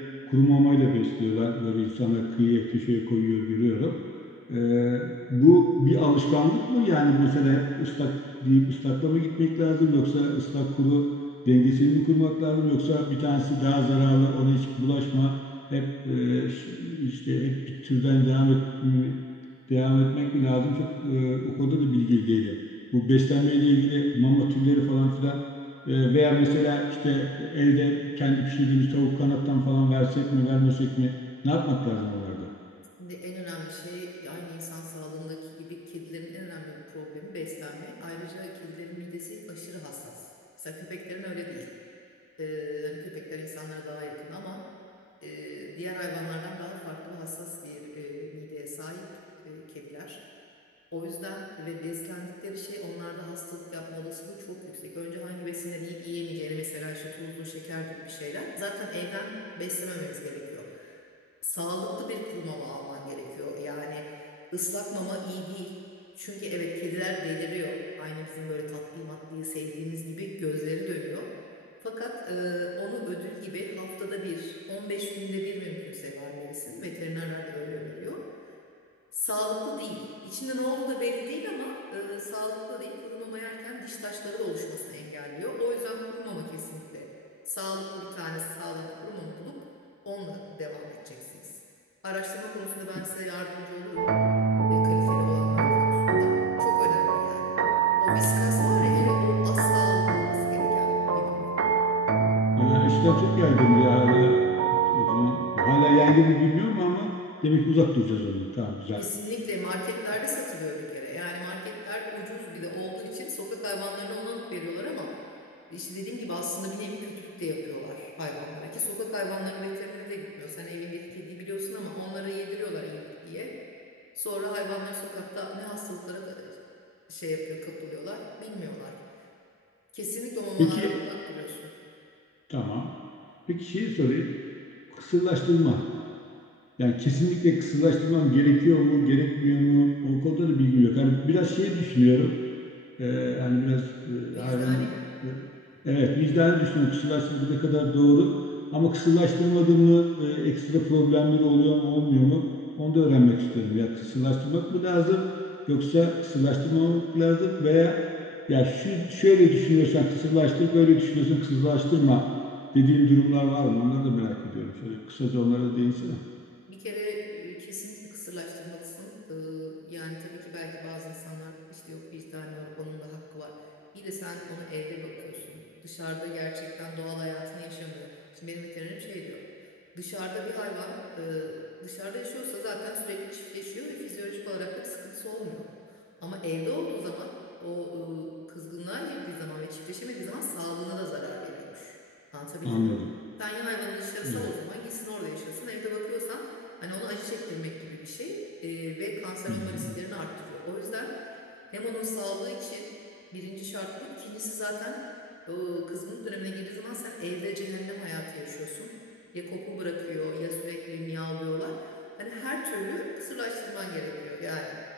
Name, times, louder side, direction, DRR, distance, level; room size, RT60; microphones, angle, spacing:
voice 1, 0.3-3.9 4.5-11.1 11.5-15.3 15.7-19.2 19.7-22.6 22.9-25.4 25.9-31.1 31.4-32.5 95.6-95.7 98.8-99.0 102.1-102.3 102.6-104.4 104.9-107.1 107.4-109.0 130.6-130.9 132.5-132.9 133.5-134.3 135.0-135.8 136.8-142.3 143.0-144.9 145.2-145.5 145.8-148.3 148.7-152.4 152.8-155.2 155.7-158.0 158.5-162.2 162.7-166.2 192.6-193.1 194.2-194.4 199.6-199.8, left 1 dB, 35° left, 1 dB, 0.4 m, -23 dB
voice 2, 33.0-40.1 40.6-41.6 42.4-44.6 45.2-49.1 49.4-50.2 50.9-61.0 61.4-64.1 64.5-65.7 66.2-71.3 71.8-78.2 79.2-87.1 87.5-89.5 90.0-91.4 92.0-94.1 94.7-97.7 98.0-101.5 108.9-115.1 115.7-123.5 124.1-126.5 127.1-128.9 129.9-131.7 144.3-145.1 166.7-173.5 173.9-178.1 178.4-179.4 179.9-185.6 186.2-187.3 187.6-192.0 192.3-192.9 193.4-196.5 196.8-201.1 201.7-202.9 203.3-205.0 205.5-208.9 209.3-211.9 212.2-214.7, left 2 dB, 80° left, -1 dB, 1.3 m, -36 dB
sound 1, 94.0-106.1, right 5 dB, 85° right, 0.4 m, -24 dB
10.5 x 9.2 x 3.3 m, 2.4 s
head